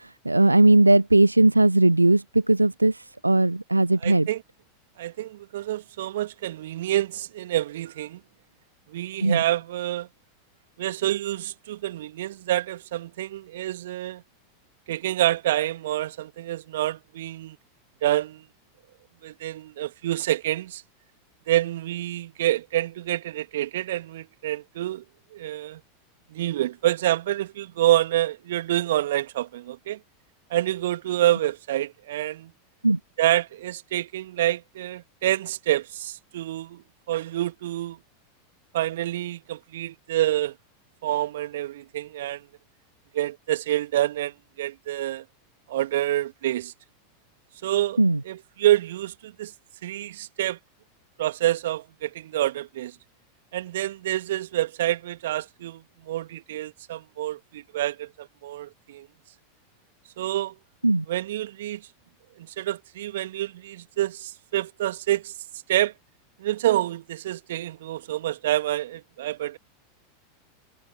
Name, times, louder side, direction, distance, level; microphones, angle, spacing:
voice 1, 0.0-4.3 9.2-9.4 32.8-33.0 48.0-48.2 60.8-61.0, right 2 dB, 85° right, 0.7 m, -19 dB
voice 2, 4.0-4.4 5.0-8.2 8.9-10.1 10.8-14.2 14.9-17.6 18.0-18.4 19.2-20.8 21.5-25.0 25.3-25.8 26.3-30.0 30.5-32.5 33.2-38.0 38.7-40.5 41.0-42.4 43.1-45.2 45.7-46.7 47.6-48.0 48.3-49.5 49.8-50.6 51.2-53.0 53.5-59.1 60.2-60.6 61.1-61.8 62.4-65.3 65.7-65.9 66.4-69.6, right 14 dB, 60° right, 2.2 m, -27 dB
figure-of-eight pair, 85°, 0 cm